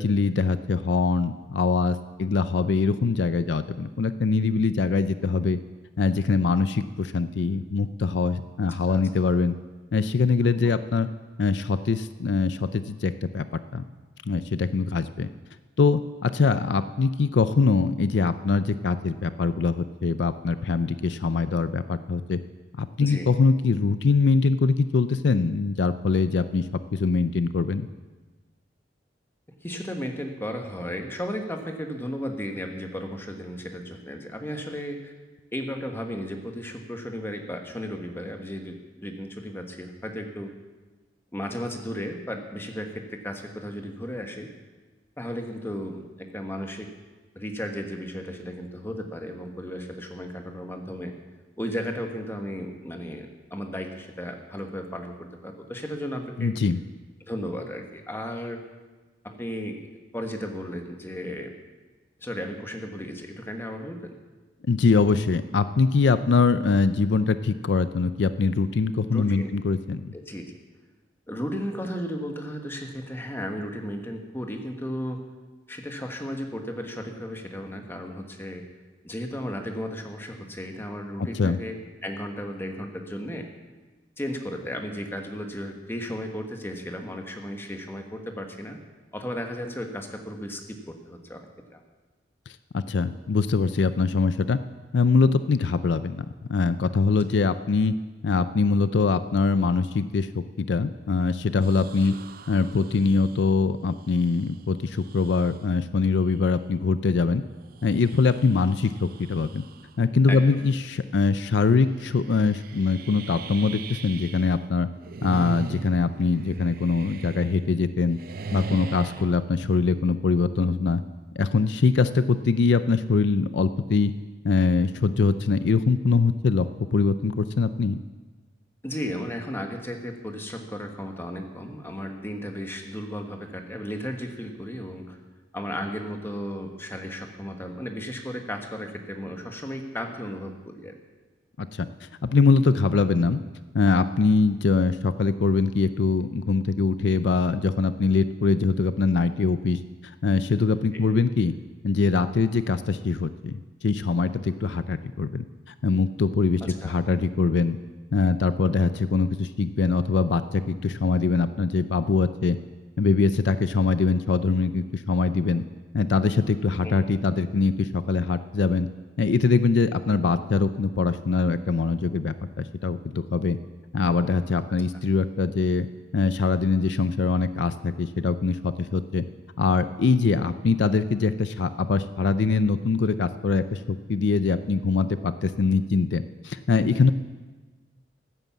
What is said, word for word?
চিল্লি দেখা যাচ্ছে হর্ন, আওয়াজ এগুলা হবে এরকম জায়গায় যাওয়া যাবে না। কোন একটা নিরিবিলি জায়গায় যেতে হবে অ্যা যেখানে মানসিক প্রশান্তি, মুক্ত হাওয়া আ হাওয়া নিতে পারবেন। অ্যা সেখানে গেলে যে আপনার অ্যা সতেজ অ্যা সতেজের যে একটা ব্যাপারটা অ্যা সেটা কিন্তু আসবে। তো আচ্ছা আপনি কি কখনো এই যে আপনার যে কাজের ব্যাপারগুলা হচ্ছে বা আপনার ফ্যামিলিকে সময় দেওয়ার ব্যাপারটা হচ্ছে, আপনি কি জি। কখনো কি রুটিন মেইনটেইন করে কি চলতেছেন? যার ফলে যে আপনি সবকিছু মেইনটেইন করবেন? কিছুটা মেইনটেইন করা হয়। সবার আগে আপনাকে একটু ধন্যবাদ দিয়ে নিই আপনি যে পরামর্শ দিলেন সেটার জন্যে। যে আমি আসলে এই ব্যাপারটা ভাবিনি যে প্রতি শুক্র, শনিবারে বা শনি, রবিবারে আমি যে দু দুই দিন ছুটি পাচ্ছি হয়তো একটু মাঝামাঝি দূরে বাট বেশিরভাগ ক্ষেত্রে কাছে কোথাও যদি ঘুরে আসি, তাহলে কিন্তু একটা মানসিক রিচার্জের যে বিষয়টা সেটা কিন্তু হতে পারে এবং পরিবারের সাথে সময় কাটানোর মাধ্যমে ওই জায়গাটাও কিন্তু আমি মানে আমার দায়িত্ব সেটা ভালোভাবে পালন করতে পারবো। তো সেটার জন্য আপনাকে জি, ধন্যবাদ আরকি। আর আপনি পরে যেটা বললেন যে সরি আমি কোয়েশ্চেনটা ভুলে গেছি। একটু কাইন্ডলি আবার বলবেন? জি অবশ্যই। আপনি কি আপনার অ্যা জীবনটা ঠিক করার জন্য কি আপনি রুটিন কখনো রুটিন মেইনটেইন করেছেন? জি, জি। রুটিনের কথা যদি বলতে হয় তো সেক্ষেত্রে হ্যাঁ, আমি রুটিন মেইনটেইন করি। কিন্তু সেটা সবসময় যে করতে পারি সঠিকভাবে সেটাও না। কারণ হচ্ছে যেহেতু আমার রাতে ঘুমাতে সমস্যা হচ্ছে, এটা আমার আচ্ছা, রুটিনটাকে এক ঘন্টা বা দেড় ঘন্টার জন্যে চেঞ্জ করে দেয়। আমি যে কাজগুলো যে যেই সময় করতে চেয়েছিলাম, অনেক সময় সেই সময় করতে পারছি না। অথবা দেখা যাচ্ছে ওই কাজটা পুরোপুরি স্কিপ করতে হচ্ছে অনেক ক্ষেত্রে। আচ্ছা বুঝতে পারছি আপনার সমস্যাটা। অ্যা মূলত আপনি ঘাবড়াবেন না। অ্যা কথা হলো যে আপনি অ্যা আপনি মূলত আপনার মানসিক যে শক্তিটা আ সেটা হলো আপনি অ্যা প্রতিনিয়ত আপনি প্রতি শুক্রবার, অ্যা শনি, রবিবার আপনি ঘুরতে যাবেন। অ্যা এর ফলে আপনি মানসিক শক্তিটা পাবেন। অ্যা কিন্তু আপনি একদম। কি শা অ্যা শারীরিক স অ্যা মানে কোনো তারতম্য দেখতেছেন? যেখানে আপনার আ যেখানে আপনি যেখানে কোনো জায়গায় হেঁটে যেতেন বা কোনো কাজ করলে আপনার শরীরে কোনো পরিবর্তন হতো না। এখন সেই কাজটা করতে গিয়ে আপনার শরীর অল্পতেই অ্যা সহ্য হচ্ছে না। এরকম কোনো হচ্ছে লক্ষ্য পরিবর্তন করছেন আপনি? জি, আমার এখন আগের চাইতে পরিশ্রম করার ক্ষমতা অনেক কম। আমার দিনটা বেশ দুর্বলভাবে কাটে। আমি লেথার্জিক ফিল করি এবং আমার আগের মতো শারীরিক সক্ষমতা মানে বিশেষ করে কাজ করার ক্ষেত্রে ম সবসময় ক্লান্তি অনুভব করি আরকি। আচ্ছা, আপনি মূলত ঘাবড়াবেন না। অ্যা আপনি য সকালে করবেন কি একটু ঘুম থেকে উঠে বা যখন আপনি লেট করে যেহেতু আপনার নাইটে অফিস, অ্যা সেহেতু আপনি জি, করবেন কি যে রাতের যে কাজটা শেষ হচ্ছে, সেই সময়টাতে একটু হাঁটাহাঁটি করবেন। অ্যা মুক্ত পরিবেশে একটু আচ্ছা, হাঁটাহাঁটি করবেন। অ্যা তারপর দেখা যাচ্ছে কোনো কিছু শিখবেন অথবা বাচ্চাকে একটু সময় দিবেন। আপনার যে বাবু আছে, বেবি আছে তাকে সময় দিবেন, সহধর্মিণীকে একটু সময় দিবেন। অ্যা তাদের সাথে একটু জি, হাঁটাহাঁটি, তাদেরকে নিয়ে একটু সকালে হাঁটতে যাবেন। হ্যাঁ, এতে দেখবেন যে আপনার বাচ্চারও কিন্তু পড়াশোনার একটা মনোযোগের ব্যাপারটা সেটাও কিন্তু হবে। আ আবার দেখা যাচ্ছে আপনার আচ্ছা, স্ত্রীরও একটা যে অ্যা সারাদিনের যে সংসারে অনেক কাজ থাকে সেটাও কিন্তু সতেজ হচ্ছে। আর এই যে আপনি তাদেরকে যে একটা সা আবার সারাদিনের নতুন করে কাজ করার একটা শক্তি দিয়ে যে আপনি ঘুমাতে পারতেছেন নিশ্চিন্তে। অ্যা এখানে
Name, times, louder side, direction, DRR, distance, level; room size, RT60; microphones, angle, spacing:
voice 1, 0.0-5.6 6.0-9.5 9.9-11.1 11.4-13.4 13.7-13.8 14.3-15.3 15.8-22.4 22.8-27.9 56.4-56.8 64.7-70.1 81.3-81.6 92.5-94.6 94.9-97.9 98.2-102.1 102.5-107.4 107.8-109.6 110.0-114.9 115.2-118.2 118.5-121.0 121.4-124.1 124.4-126.6 126.9-128.0 141.6-143.4 143.7-151.6 151.8-157.8 158.1-162.6 163.0-165.6 165.9-168.9 169.2-173.6 173.9-175.9 176.1-179.2 179.6-187.1, left 4 dB, 70° left, 13 dB, 0.4 m, -23 dB
voice 2, 29.6-35.1 35.5-40.5 41.3-44.5 45.2-46.9 47.3-51.1 51.6-56.5 57.2-58.6 59.2-59.9 60.1-61.5 62.2-64.1 69.1-69.5 70.1-70.4 71.3-75.2 75.7-78.6 79.0-81.8 82.0-83.5 84.2-88.8 89.1-91.8 102.0-102.2 110.3-110.6 119.2-119.3 128.8-135.2 135.5-141.0 150.9-151.0 156.6-156.9 166.8-166.9, equal, 15° left, 3 dB, 1.4 m, -34 dB
sound 1, 101.6-105.8 106.3-106.5 107.5-110.0 110.5-110.9 111.2-111.3 111.8-114.6 114.9-117.8 118.1-119.3, right 4 dB, 50° right, 0.5 m, -40 dB
15.0 x 9.3 x 7.2 m, 1.3 s
head